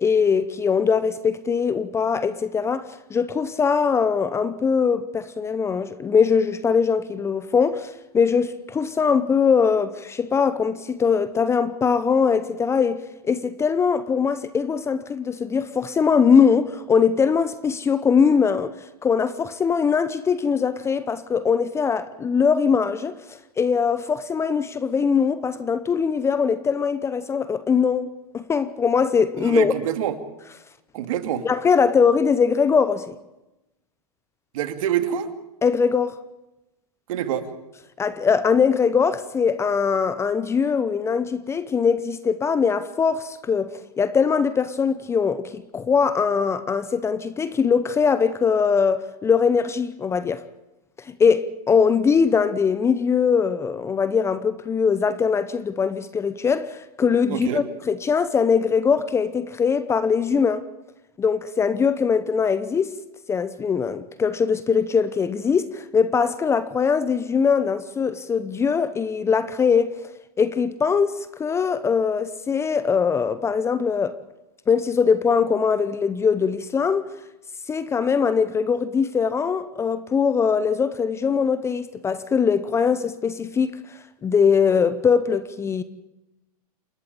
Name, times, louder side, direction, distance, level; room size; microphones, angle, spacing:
voice 1, 0.0-18.8 19.0-23.2 23.6-29.7 31.4-33.1 35.6-36.2 38.0-50.4 51.1-60.6 61.2-63.0 63.3-69.9 70.4-74.2 74.7-77.1 77.7-83.7 84.2-85.8, left 6 dB, 15° left, 0.8 m, -21 dB
voice 2, 29.4-30.2 30.9-31.5 34.5-35.3 37.1-37.5 57.3-57.6, right 10 dB, 60° right, 2.5 m, -26 dB
28.5 x 11.5 x 8.6 m
hypercardioid pair, 135°, 20 cm